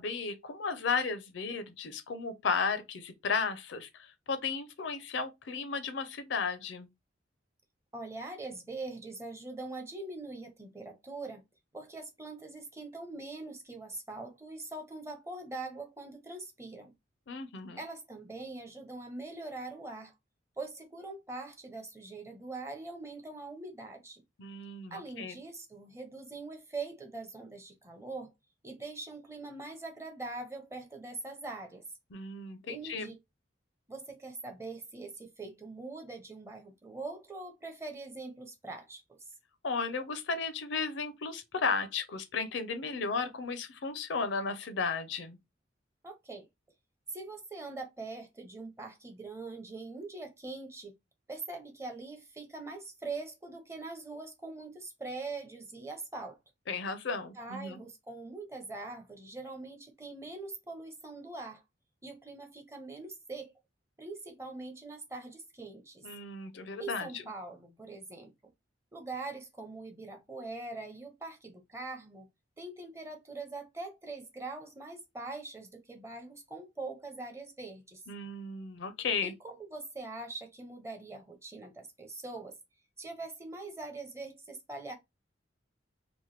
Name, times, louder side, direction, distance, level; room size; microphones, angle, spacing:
voice 1, 0.0-6.9 17.3-17.8 24.4-25.4 32.1-33.1 39.6-45.4 56.7-57.8 66.0-67.2 78.1-79.3, left 4 dB, 70° left, 0.5 m, -34 dB
voice 2, 7.9-11.4 11.7-16.9 17.8-20.1 20.6-24.2 24.9-28.3 28.6-31.8 32.7-33.2 33.9-39.0 46.0-46.5 47.1-50.9 51.3-56.4 57.4-61.6 62.0-63.5 64.0-66.1 66.8-68.3 68.9-72.3 72.6-78.0 79.2-82.6 83.0-84.9, right 3 dB, 15° right, 0.6 m, -43 dB
3.0 x 2.1 x 3.1 m
head